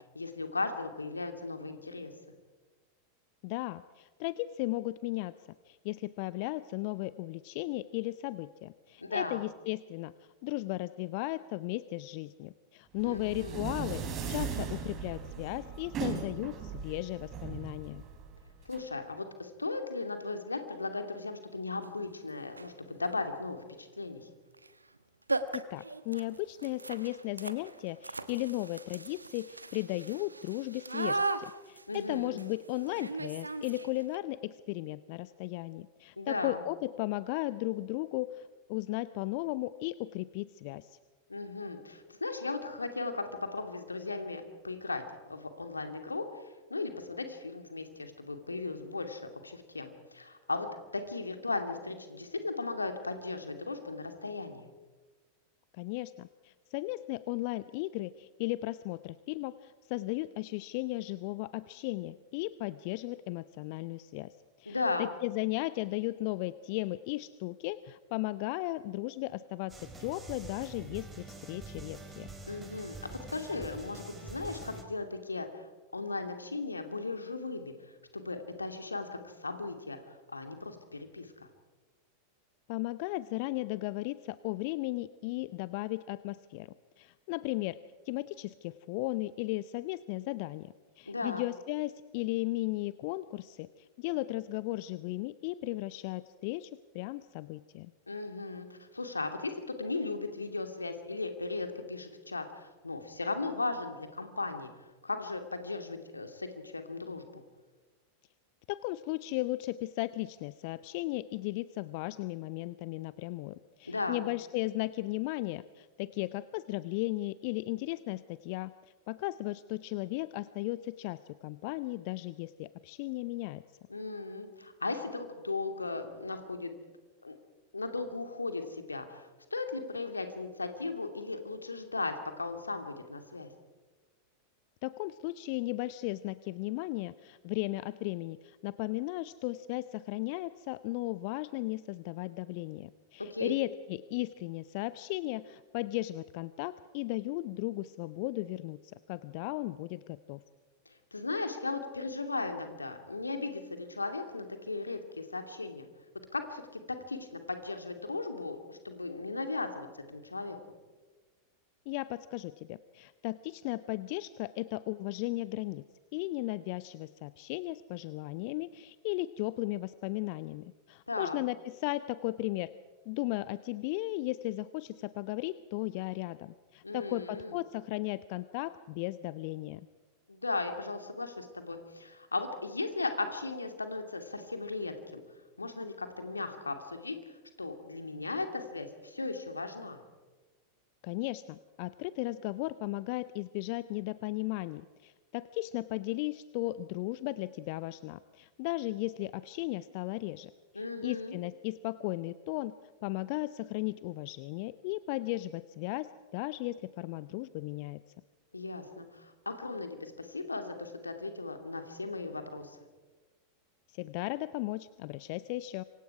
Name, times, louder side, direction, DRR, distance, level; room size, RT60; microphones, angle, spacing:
voice 1, 0.1-2.1 9.0-9.4 13.0-13.7 18.7-24.2 31.9-32.4 36.2-36.6 41.3-45.0 45.3-50.7 50.9-54.7 64.7-65.1 72.5-75.6 75.9-81.5 91.1-91.5 98.1-104.7 105.0-107.2 113.9-114.3 123.9-126.7 127.2-127.3 127.7-133.5 143.2-143.6 151.1-155.9 156.3-156.8 157.1-160.6 171.1-171.4 176.8-177.5 180.3-185.2 185.6-187.2 187.6-190.0 200.7-201.3 208.5-212.8, left 3 dB, 80° left, 6 dB, 2.5 m, -36 dB
voice 2, 3.4-5.3 5.7-10.1 10.4-18.0 25.5-41.0 55.7-72.3 82.7-97.9 108.7-118.7 119.1-123.6 134.8-148.8 149.1-150.4 161.9-165.8 166.1-172.7 173.1-179.9 191.0-200.5 201.0-202.7 203.0-208.0 213.9-215.8, left 19 dB, 45° left, 16 dB, 0.6 m, -36 dB
sound 1, 13.0-18.8, right 6 dB, 30° right, 4.4 m, -38 dB
sound 2, 21.8-21.9 22.5-22.8 24.5-24.7 25.0-25.1 25.3-34.1, right 3 dB, 80° right, 1.2 m, -37 dB
sound 3, 69.7-74.8, right 3 dB, 15° right, 4.2 m, -46 dB
27.0 x 24.5 x 4.8 m, 1.3 s
figure-of-eight pair, 90°, 0 cm